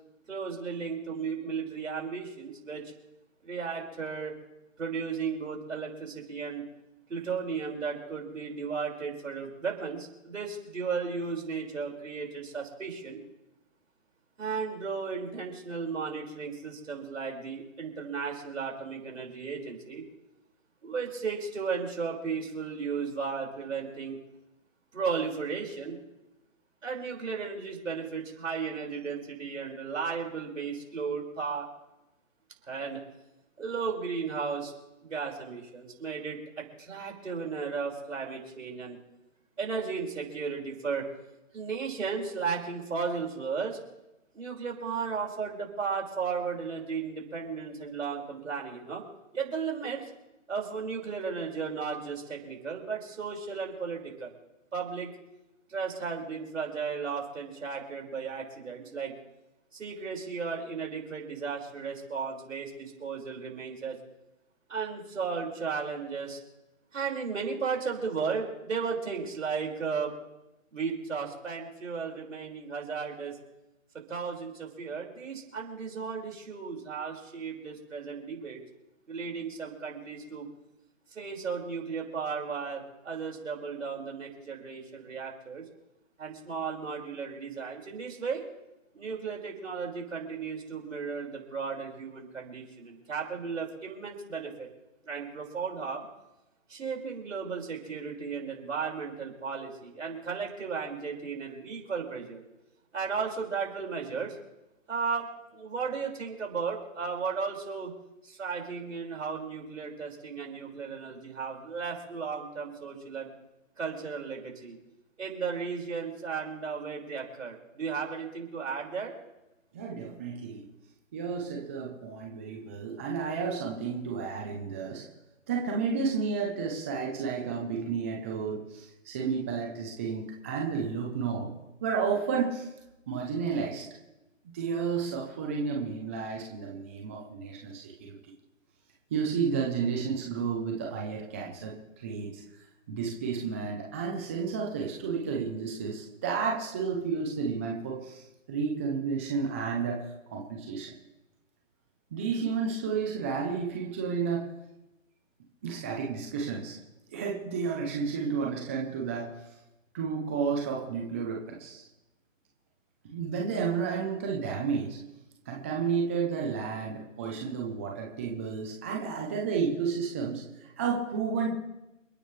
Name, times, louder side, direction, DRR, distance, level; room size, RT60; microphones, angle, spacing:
voice 1, 0.3-2.8 3.4-4.3 4.8-6.6 7.1-13.2 14.4-20.0 20.8-24.2 24.9-26.0 26.8-31.7 32.7-33.0 33.6-34.7 35.0-39.0 39.6-41.1 41.5-43.8 44.3-49.0 49.3-50.1 50.5-54.3 54.7-55.1 55.7-59.1 59.7-64.0 64.7-66.4 66.9-70.1 70.7-73.4 74.1-78.6 79.1-80.5 81.1-85.7 86.2-88.4 88.9-94.7 95.1-96.1 96.7-102.4 102.9-104.4 104.9-107.9 108.2-113.3 113.8-114.8 115.2-119.1, right 5 dB, 70° right, 0 dB, 5.5 m, -35 dB
voice 2, 119.7-120.6 121.1-125.0 125.5-131.5 131.8-132.7 133.1-133.8 134.4-138.1 139.1-142.4 142.9-150.0 150.3-150.9 152.1-154.4 155.6-156.7 157.1-159.3 159.9-161.9 163.0-165.0 165.5-171.5, right 5 dB, 10° right, -1 dB, 0.7 m, -31 dB
29.0 x 10.0 x 3.3 m, 0.98 s
hypercardioid pair, 160°, 39 cm